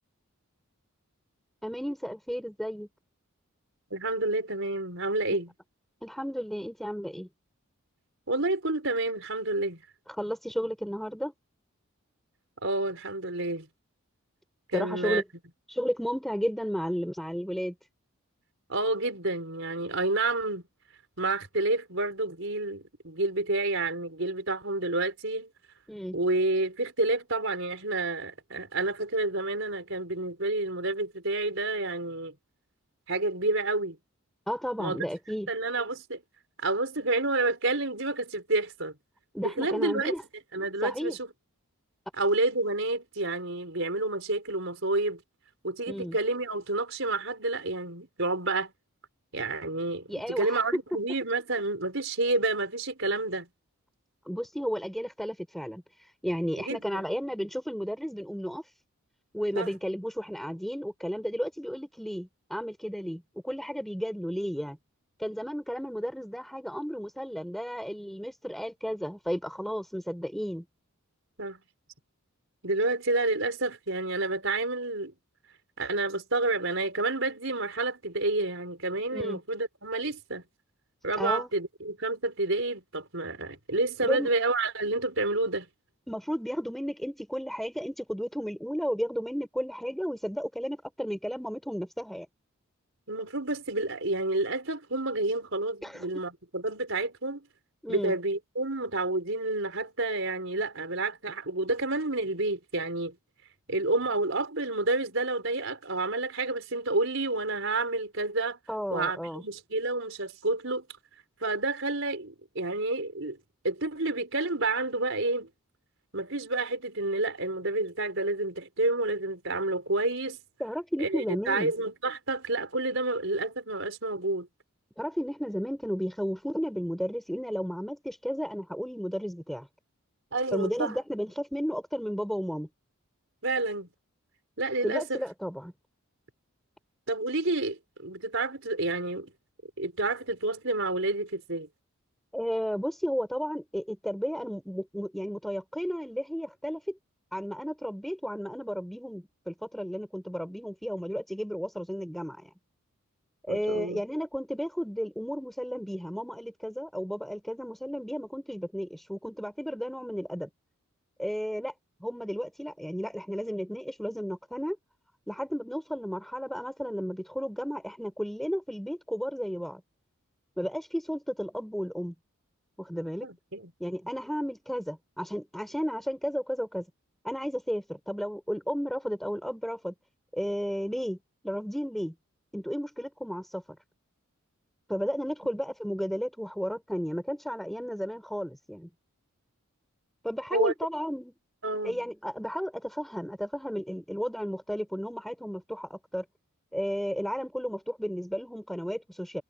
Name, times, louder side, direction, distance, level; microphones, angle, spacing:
voice 1, 1.6-2.9 6.0-7.3 10.2-11.3 14.7-15.2 15.7-17.7 25.9-26.2 34.5-35.5 39.3-40.2 40.8-41.2 45.9-46.2 50.1-50.6 54.2-58.7 59.3-64.8 65.2-70.6 79.1-79.4 81.2-81.5 84.0-84.3 86.1-92.3 95.8-96.1 97.8-98.2 108.7-109.4 120.6-121.7 125.0-129.7 130.5-132.7 134.8-135.7 142.3-147.0 147.3-152.5 153.4-160.5 161.2-161.7 162.0-164.8 165.3-169.8 170.6-172.1 172.8-173.3 173.8-176.9 177.2-179.9 180.3-181.2 181.4-182.1 182.5-183.6 184.9-188.9 190.2-191.3 191.8-196.2 196.7-199.4, equal, ahead, 5.9 m, -33 dB
voice 2, 3.9-5.5 8.3-9.8 12.6-13.7 14.7-15.2 18.7-20.6 21.2-25.5 26.1-32.3 33.1-34.0 34.8-35.0 35.5-36.2 36.6-39.0 39.4-40.2 40.5-41.3 42.2-45.2 45.6-48.7 49.3-53.5 56.6-57.0 59.5-59.7 71.4-71.6 72.6-75.1 75.8-80.4 81.0-85.7 93.1-97.5 97.9-103.2 103.7-108.6 108.9-110.8 111.4-113.4 113.6-115.5 116.1-120.4 121.0-124.5 130.3-130.9 133.4-133.9 134.6-135.2 137.1-139.3 139.8-141.7 153.5-154.0 173.2-173.7 190.5-190.7 191.6-192.1, right 2 dB, 60° right, 5.7 m, -29 dB
head